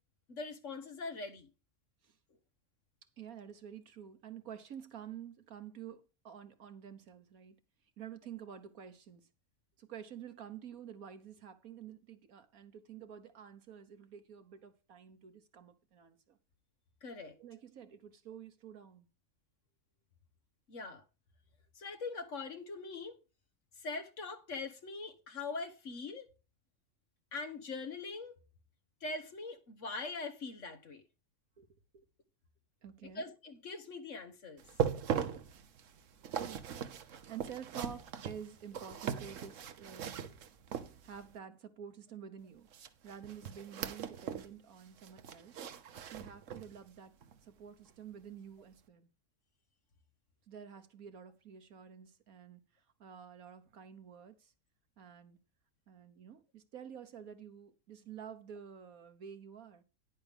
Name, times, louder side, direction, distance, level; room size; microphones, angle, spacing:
voice 1, 0.3-1.5 17.0-17.3 20.7-21.0 21.8-23.2 23.8-26.3 27.3-28.3 29.0-31.0 33.1-34.6, left 3 dB, 60° left, 1.7 m, -42 dB
voice 2, 3.2-7.6 8.0-9.3 9.8-16.4 17.4-19.1 31.6-31.7 31.9-32.0 32.8-33.2 36.3-36.6 37.3-40.4 41.0-42.7 43.0-45.6 46.1-49.1 50.5-52.6 53.0-54.5 55.0-55.4 55.9-59.8, right 8 dB, 85° right, 1.7 m, -50 dB
sound 1, 34.6-41.3 42.7-44.5 44.8-46.8 47.2-47.4 47.9-48.0, right 8 dB, 65° right, 1.2 m, -39 dB
10.0 x 9.5 x 3.6 m
omnidirectional pair, 1.5 m